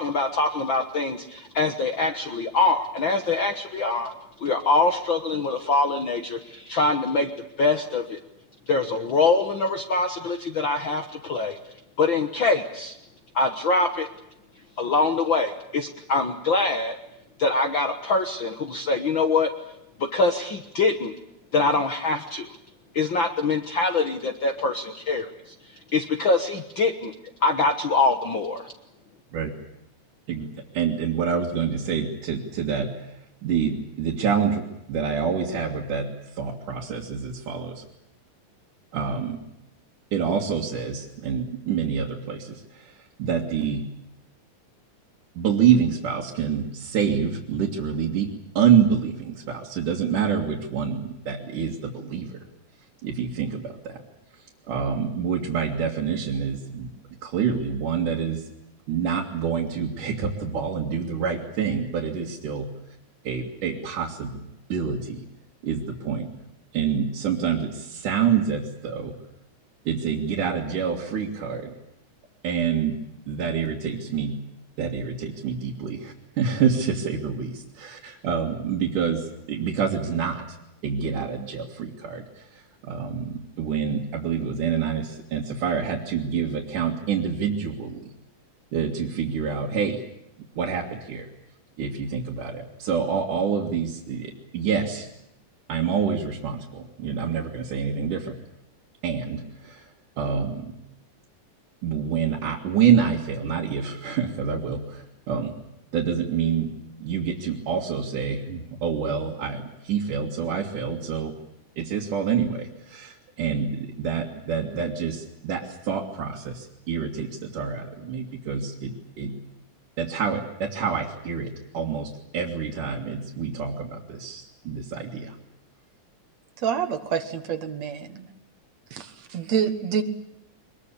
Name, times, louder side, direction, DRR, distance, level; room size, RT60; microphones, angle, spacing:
voice 1, 0.0-4.1 4.4-7.3 7.6-8.2 8.7-11.6 12.0-13.0 13.3-14.1 14.8-17.0 17.4-19.5 20.0-21.1 21.5-22.5 22.9-25.5 25.9-27.1 27.4-28.7, left 3 dB, 50° left, 7 dB, 1.6 m, -24 dB
voice 2, 30.3-33.1 33.4-37.8 38.9-39.4 40.1-42.9 43.2-43.9 45.4-52.4 53.0-54.0 54.7-56.9 57.2-58.4 58.9-62.7 63.3-64.4 64.7-65.2 65.6-66.3 66.7-69.2 69.9-71.7 72.4-73.0 73.3-74.4 74.8-80.5 80.8-88.1 88.7-90.0 90.6-91.3 91.8-95.1 95.7-98.4 99.0-99.9 100.2-100.7 101.8-105.6 105.9-106.7 107.0-111.3 111.8-119.4 120.0-125.4, right 7 dB, 85° right, -2 dB, 3.8 m, -27 dB
voice 3, 126.6-128.3 128.9-130.0, right 7 dB, 60° right, 9 dB, 2.7 m, -27 dB
23.5 x 22.0 x 8.5 m, 0.83 s
omnidirectional pair, 3.6 m